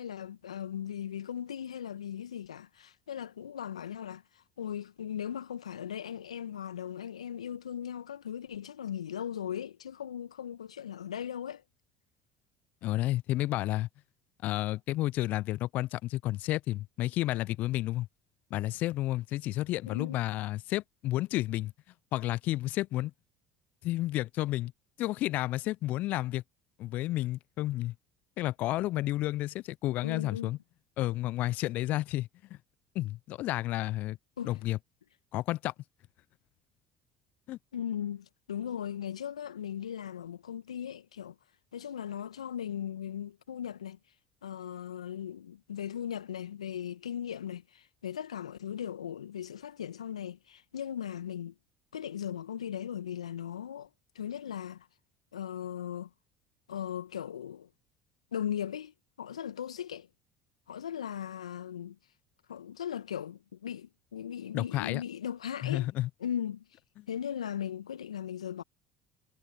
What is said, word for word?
hay là ờ, vì vì công ty hay là vì cái gì cả, nên là cũng toàn bảo nhau là ôi nếu mà không phải ở đây anh em hòa đồng, anh em yêu thương nhau các thứ thì chắc là nghỉ lâu rồi ấy, chứ không không có chuyện là ở đây đâu ấy. Ở đây thì mới bảo là ờ, cái môi trường làm việc nó quan trọng chứ còn sếp thì mấy khi mà làm việc với mình đúng không? Bạn là sếp đúng không? Sẽ chỉ xuất hiện vào lúc Ừ. mà sếp muốn chửi mình hoặc là khi mà sếp muốn thêm việc cho mình. Chứ có khi nào mà sếp muốn làm việc với mình không nhỉ? Chắc là có lúc mà điêu lương thì sếp sẽ cố gắng ờ, giảm Ừ. xuống. Ở ngoài, ngoài chuyện đấy ra thì ừ, rõ ràng là Ừ. đồng nghiệp có quan trọng. Ừ, đúng rồi, ngày trước á mình đi làm ở một công ty ấy, kiểu nói chung là nó cho mình, mình thu nhập này, ờ, về thu nhập này, về kinh nghiệm này, về tất cả mọi thứ đều ổn, về sự phát triển sau này. Nhưng mà mình quyết định rời bỏ công ty đấy bởi vì là nó, thứ nhất là ờ, ờ, kiểu đồng nghiệp ấy họ rất là toxic ấy, họ rất là họ rất là kiểu bị bị Độc hại bị á. bị độc hại ấy. Ừ. Thế nên là mình quyết định là mình rời bỏ.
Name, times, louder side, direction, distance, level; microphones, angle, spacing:
voice 1, 0.0-11.6 19.9-20.2 30.0-30.5 34.4-34.6 37.7-41.3 41.7-44.0 44.4-51.5 51.9-53.9 54.1-54.9 55.3-56.1 56.7-57.7 58.3-60.1 60.7-61.9 62.5-65.9 66.2-66.8 67.1-68.6, left 9 dB, 80° left, 1.5 m, -38 dB
voice 2, 12.8-13.9 14.4-18.1 18.5-21.7 22.1-23.1 23.8-24.7 25.0-26.4 26.8-27.9 28.4-30.6 31.0-32.3 32.9-34.2 34.4-34.8 35.3-35.7 37.5-37.6 64.5-65.0 65.6-66.1 67.0-67.1, left 16 dB, 55° left, 0.6 m, -31 dB
figure-of-eight pair, 60°, 3 cm